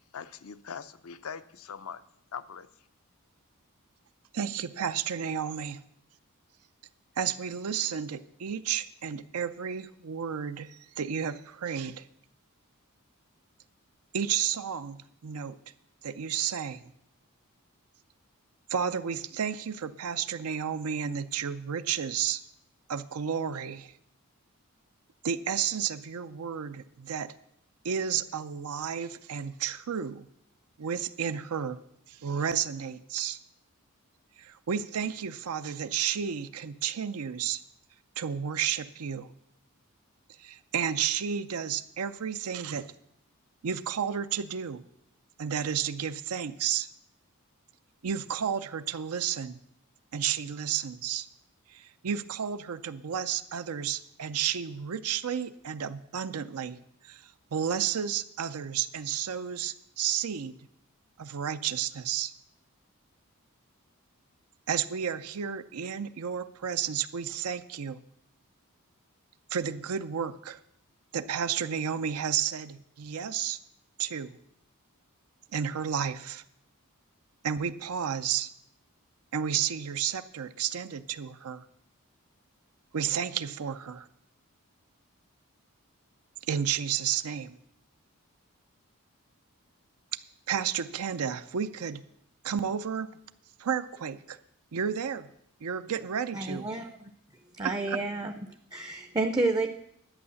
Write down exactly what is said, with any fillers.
Back to you, Pastor B. Thank you so much. God bless you. Thank you, Pastor Naomi. As we listen to each and every word that you have prayed, each song note that you sang, Father, we thank you for Pastor Naomi and that your riches of glory, the essence of your word that is alive and true within her resonates. We thank you, Father, that she continues to worship you. And she does everything that you've called her to do, and that is to give thanks. You've called her to listen, and she listens. You've called her to bless others, and she richly and abundantly blesses others and sows seed of righteousness. As we are here in your presence, we thank you for the good work that Pastor Naomi has said yes to in her life. And we pause and we see your scepter extended to her. We thank you for her. In Jesus' name. Pastor Kenda, if we could come over, prayer quake. You're there. You're getting ready to. I am. I am. And to the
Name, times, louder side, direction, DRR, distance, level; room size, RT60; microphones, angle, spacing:
voice 1, 0.1-2.0 2.3-2.7, left 6 dB, 70° left, 13 dB, 0.6 m, -41 dB
voice 2, 4.3-5.8 7.2-12.1 14.1-15.6 16.0-16.8 18.7-22.4 22.9-23.9 25.2-27.3 27.8-30.3 30.8-31.8 32.1-33.4 34.4-37.6 38.2-39.3 40.4-42.9 43.6-44.8 45.4-46.9 48.0-49.6 50.1-51.3 51.7-56.8 57.0-60.6 61.2-62.3 64.7-68.0 69.5-70.6 71.1-73.6 74.0-74.4 75.5-76.4 77.4-78.5 79.3-81.7 82.9-84.1 86.5-87.6 90.5-92.0 92.4-93.2 93.6-94.4 94.7-95.3 95.6-96.7 97.6-98.0, right 8 dB, 75° right, 12 dB, 0.5 m, -32 dB
voice 3, 96.3-97.0 97.6-98.3 98.7-99.8, right 2 dB, 15° right, 7 dB, 0.5 m, -29 dB
11.0 x 8.7 x 6.9 m, 0.75 s
head